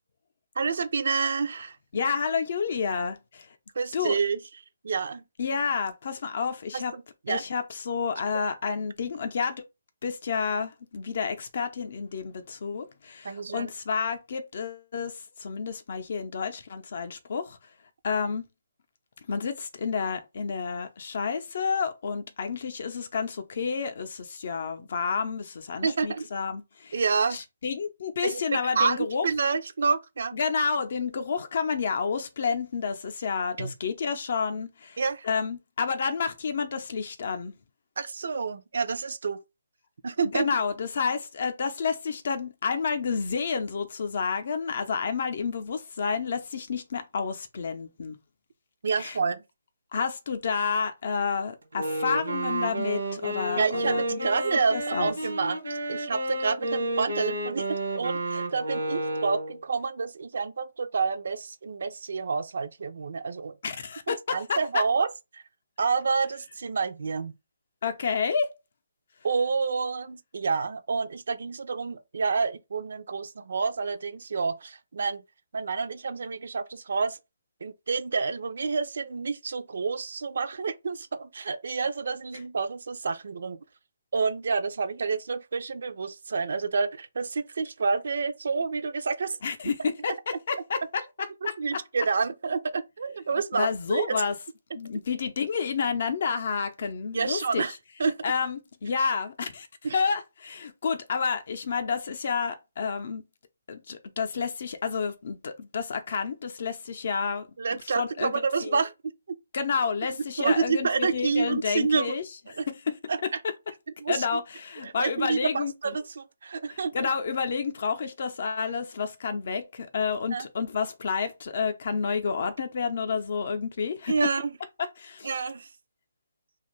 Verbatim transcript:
Hallo Sabine, Ja, hallo Julia. grüß Du, dich. Ja, ja, pass mal auf, ich hast du, hab, ja, ich hab so äh, ein Ding und ja, du bist ja wieder Expertin in dem Bezug. Und Dankeschön. zwar gibt es zumindest mal hier in Deutschland so einen Spruch. Ähm, Man sitzt in der, in der Scheiße und eigentlich ist es ganz okay. Es ist ja warm, es ist anschmiegsam, Ja, stinkt ein ist bisschen, aber den bekannt Geruch. vielleicht noch, ja. Genau, den Geruch kann man ja ausblenden, das ist ja, das geht ja schon. Ja, Ähm, aber dann macht jemand das Licht an. ach so, ja, das ist du. Genau, das heißt, äh, das lässt sich dann einmal gesehen sozusagen, also einmal im Bewusstsein, lässt sich nicht mehr ausblenden. Ja, voll. Hast du da äh, Erfahrungen damit Ja, oder, ich habe jetzt oder wie gerade eine sieht das Erfahrung aus? gemacht. Ich habe da gerade mit einem Freund telefoniert und da bin ich drauf gekommen, dass ich einfach total im Mess, im Messi-Haushalt hier wohne. Also nicht das ganze Haus, aber das Zimmer hier. Okay, Und ja, und ich, da ging es so darum, ja, ich wohne in einem großen Haus, allerdings, ja, mein, mein Mann und ich haben es irgendwie geschafft, das Haus in den Teil, wo wir hier sind, nicht so groß zu machen, so, eher so, dass in liegen tausend so Sachen rum. Und ja, das habe ich halt jetzt noch frisch im Bewusstsein. Also da, da sitze ich quasi so, wie du gesagt hast, nicht getan. Was na machst du jetzt? sowas, wie die Dinge ineinander haken, Ja, schon. lustig. Ähm, ja, gut, aber ich meine, das ist ja, ähm, das lässt sich, also d- das erkannt, das lässt sich ja schon Letztendlich kann man da was irgendwie, machen. genau, lässt sich ja Positive irgendwie Energie regeln, und denke Sinne. ich. Ich muss Genau, mal irgendwie wieder was überlegen, da dazu. genau, überlegen, brauche ich das alles, was kann weg äh, und, Ja, und was bleibt, äh, kann neu geordnet werden oder so irgendwie. ja, ja.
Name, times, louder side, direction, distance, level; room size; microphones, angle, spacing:
voice 1, 0.6-1.8 3.8-4.4 4.8-5.2 6.7-7.4 13.2-13.7 25.8-26.3 26.9-27.4 28.2-30.4 33.6-33.7 35.0-35.2 38.0-39.4 40.0-40.5 48.8-49.4 53.5-63.5 64.1-65.4 65.8-67.3 69.2-75.2 75.5-77.2 77.6-83.6 84.1-89.4 91.4-94.2 97.1-97.7 98.0-98.1 99.8-100.0 107.6-109.4 110.4-112.1 112.6-112.7 113.1-113.2 114.0-114.3 114.8-117.1 120.3-120.5 124.1-124.5 125.2-125.7, right 4 dB, 65° right, 0.4 m, -28 dB
voice 2, 1.9-3.5 3.9-4.2 5.4-6.9 7.3-9.6 10.0-17.6 18.0-18.4 19.3-27.0 27.3-29.3 30.3-37.5 40.3-48.2 49.0-49.2 49.9-54.3 54.7-55.1 63.6-64.8 67.8-68.5 89.4-91.8 93.5-94.3 94.7-97.7 98.2-99.7 99.9-103.2 103.7-107.5 107.8-108.3 108.6-108.8 109.5-112.2 114.1-115.9 116.7-124.1 124.8-125.4, left 5 dB, 50° left, 0.5 m, -30 dB
Wind instrument woodwind instrument, 51.6-59.6, right 1 dB, 90° right, 1.1 m, -31 dB
2.5 x 2.4 x 3.1 m
hypercardioid pair, 165°, 0 cm